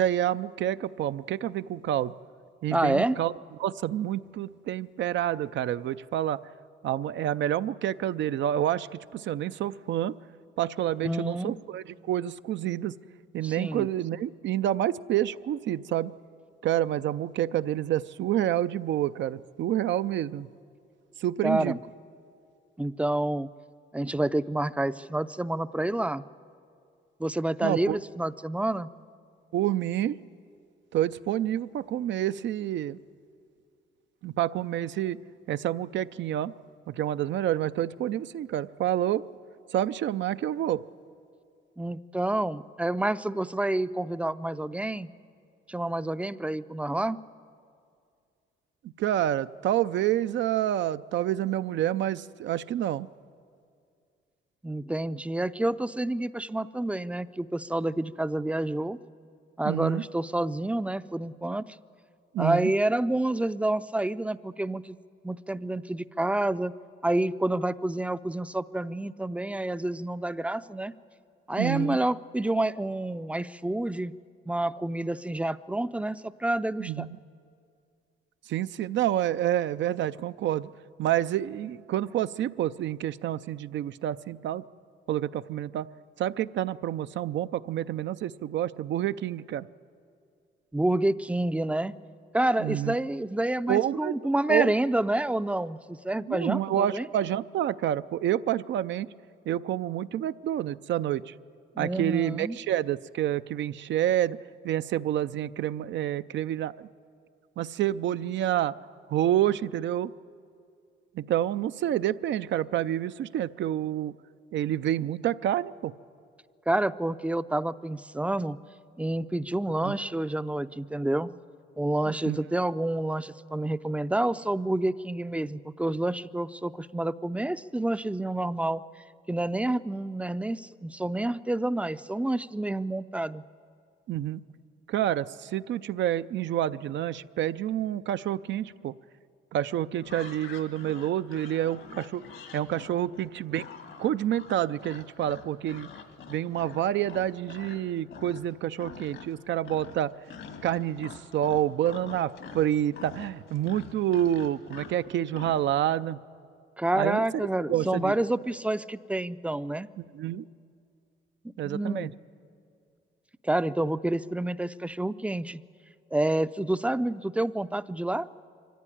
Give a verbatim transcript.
aí é a muqueca, pô. A muqueca vem com caldo. E Ah, vem um é? caldo, nossa, muito temperado, cara. Eu vou te falar. A mu- é a melhor muqueca deles. Eu eu acho que, tipo assim, eu nem sou fã, particularmente eu não sou Hum, fã de coisas cozidas e nem, sim. coisa, nem ainda mais peixe cozido, sabe? Cara, mas a muqueca deles é surreal de boa, cara. Surreal mesmo. Super Cara, indico. então a gente vai ter que marcar esse final de semana para ir lá. Você vai estar Não, livre esse por, final de semana? por mim, tô disponível para comer esse, para comer esse, essa muquequinha, ó. Porque é uma das melhores, mas tô disponível sim, cara. Falou, só me chamar que eu vou. Então, é, mas você vai convidar mais alguém? Chamar mais alguém para ir com nós lá? Cara, talvez a, talvez a minha mulher, mas acho que não. Entendi. Aqui eu tô sem ninguém para chamar também, né? Que o pessoal daqui de casa viajou. Agora eu Uhum, estou sozinho, né? Por enquanto. Aí uhum. era bom às vezes dar uma saída, né? Porque muito, muito tempo dentro de casa. Aí quando vai cozinhar, eu cozinho só para mim também. Aí às vezes não dá graça, né? Aí é Uhum. melhor pedir um, i- um iFood, uma comida assim já pronta, né? Só para degustar. Sim, sim. Não, é, é verdade, concordo. Mas e- e quando for assim, pô, em questão assim de degustar assim e tal, falou que a tua família tá. Sabe o que que tá na promoção bom pra comer também? Não sei se tu gosta, Burger King, cara. Burger King, né? Cara, isso Uhum. daí, isso daí é mais Ou, para vai- uma ou merenda, né? Ou não? Se serve para não, janta eu acho que também? pra jantar, cara. Pô, eu particularmente, eu como muito McDonald's à noite. Aquele Mac Uhum. Cheddar, que, que vem cheddar, vem a cebolazinha crema, é, creme, uma cebolinha roxa, entendeu? Então, não sei, depende, cara. Pra mim, me sustenta, porque o, ele vem muita carne, pô. Cara, porque eu tava pensando em pedir um lanche hoje à noite, entendeu? Um lanche, você tem Uhum. algum lanche assim para me recomendar ou só o Burger King mesmo? Porque os lanches que eu sou acostumado a comer, é esses lanchezinhos normal, que não, é nem, ar- não, é nem, não são nem artesanais, são lanches mesmo montados. Uhum. Cara, se tu tiver enjoado de lanche, pede um cachorro quente, pô. Cachorro quente ali do, do Meloso, ele é o cachorro, é um cachorro quente bem condimentado, que a gente fala, porque ele vem uma variedade de coisas dentro do cachorro quente. Os caras botam carne de sol, banana frita, muito, como é que é, queijo ralado. Aí eu não sei Caraca, se tu cara, são gosta várias disso. opções que tem então, né? Uhum. Hum. Exatamente. Cara, então eu vou querer experimentar esse cachorro quente. É, tu, tu sabe, tu tem um contato de lá?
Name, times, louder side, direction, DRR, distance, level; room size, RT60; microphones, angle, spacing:
voice 1, 0.0-2.1 2.6-3.3 3.6-6.4 6.8-10.1 10.6-13.0 13.3-16.1 16.6-20.5 21.2-21.8 27.6-28.0 29.5-30.2 30.9-33.0 34.2-35.2 35.5-36.5 36.9-39.3 39.7-40.8 48.8-53.1 59.6-60.0 62.3-62.7 71.6-72.0 76.8-77.2 78.5-80.7 81.0-84.6 85.1-85.9 86.2-89.7 92.6-93.0 93.7-94.1 94.5-94.7 96.3-99.1 99.5-101.3 101.8-104.4 104.6-106.9 107.6-108.7 109.1-110.1 111.1-114.1 114.5-115.9 119.8-119.9 122.3-122.4 134.1-134.4 134.9-138.9 139.5-142.2 142.5-143.7 144.0-145.9 146.3-150.1 150.6-156.2 156.9-157.2 157.7-158.1 160.0-160.5 161.6-162.1, right 12 dB, 65° right, 13 dB, 0.5 m, -28 dB
voice 2, 2.7-3.2 11.0-11.5 13.4-13.9 21.4-21.8 22.8-23.5 23.9-26.2 27.2-28.9 41.8-45.1 45.7-47.2 54.6-59.0 59.6-61.6 62.4-65.0 65.2-66.7 67.0-70.9 71.5-74.1 74.5-77.1 90.7-91.9 92.3-97.1 101.8-102.6 116.7-118.6 119.0-121.3 121.8-128.8 129.3-133.4 156.8-159.9 161.6-162.1 163.4-165.6 166.1-168.3, right 1 dB, 5° right, 13 dB, 0.5 m, -28 dB
sound 1, 140.0-147.8 148.1-148.5 148.8-149.4 149.6-155.6, left 6 dB, 75° left, 1.9 m, -45 dB
24.5 x 14.5 x 10.0 m, 2.4 s
cardioid pair, 90°, 20 cm